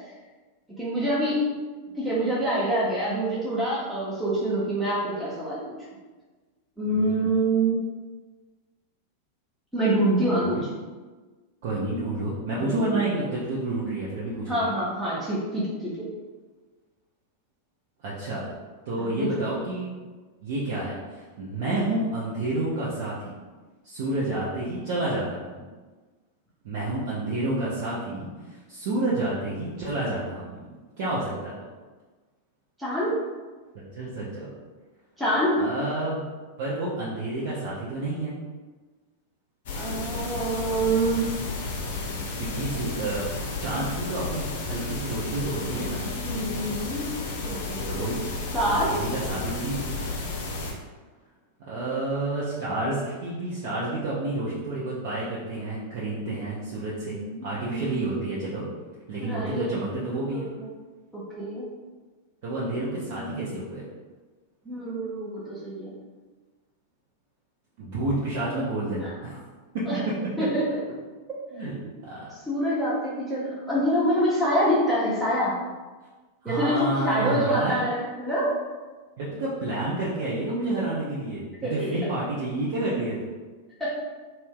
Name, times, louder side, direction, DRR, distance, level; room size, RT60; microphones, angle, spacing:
voice 1, 0.8-1.4 2.0-5.6 6.8-7.8 9.7-10.7 12.6-12.8 14.5-16.1 19.0-19.3 21.8-21.9 32.8-33.1 35.2-35.6 39.7-41.2 46.2-47.0 47.4-47.9 48.5-48.9 57.3-58.2 59.3-59.7 60.3-60.7 61.1-61.7 62.9-63.5 64.7-65.9 69.0-69.1 69.9-70.0 70.4-70.8 71.6-71.9 72.5-75.6 76.4-78.6 81.6-82.0 83.8-83.9, right 1 dB, 5° right, -9 dB, 0.8 m, -26 dB
voice 2, 6.8-7.4 10.3-10.7 11.6-14.7 18.0-18.4 18.9-19.9 20.4-23.3 23.8-25.5 26.6-30.6 31.0-31.6 33.7-34.5 35.6-36.3 36.6-38.4 42.4-43.3 43.6-46.1 47.9-48.2 48.7-49.8 51.7-58.7 59.1-60.5 62.4-63.8 67.8-69.3 69.7-69.9 71.5-71.8 72.0-72.3 76.4-77.8 79.2-83.3, right 2 dB, 50° right, -7 dB, 0.6 m, -29 dB
sound 1, 39.7-50.7, left 3 dB, 55° left, 0.5 m, -32 dB
2.6 x 2.1 x 3.6 m, 1.3 s
figure-of-eight pair, 90°, 0 cm